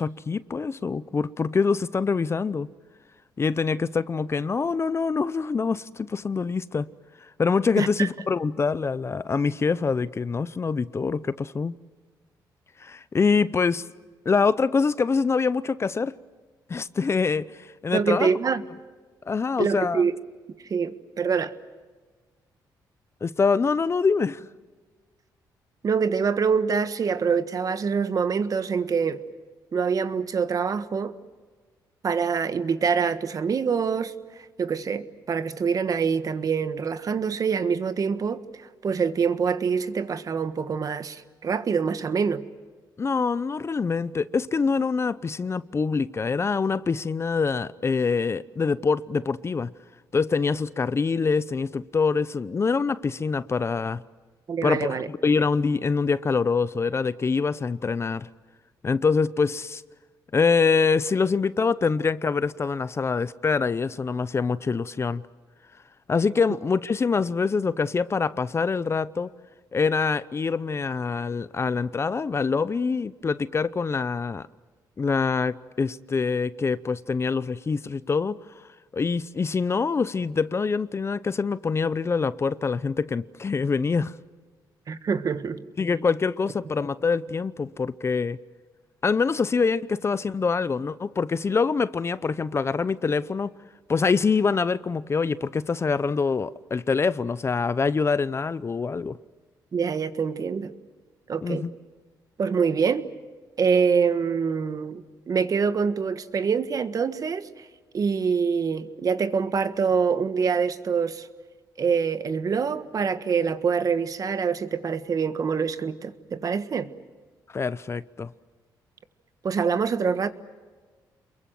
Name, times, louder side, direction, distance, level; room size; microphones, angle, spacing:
voice 1, 0.0-2.7 3.4-6.9 7.4-11.7 12.8-13.9 14.2-16.1 16.7-18.3 19.3-20.0 23.2-24.4 43.0-49.7 50.1-54.0 54.6-58.3 58.8-59.8 60.3-65.2 66.1-69.3 69.7-74.5 75.0-78.4 78.9-84.1 85.8-88.4 89.0-93.5 93.9-99.2 101.4-101.7 117.5-118.3, left 5 dB, 35° left, 0.7 m, -25 dB
voice 2, 7.8-8.1 17.9-18.6 19.6-20.2 20.7-21.5 25.8-29.2 29.7-31.1 32.0-34.1 34.6-42.4 54.5-55.1 84.9-85.6 99.7-100.7 101.3-101.7 102.4-103.1 103.6-107.5 107.9-111.3 111.8-116.9 119.4-120.3, right 6 dB, 45° right, 1.5 m, -25 dB
28.0 x 22.5 x 7.7 m
cardioid pair, 90°, 8 cm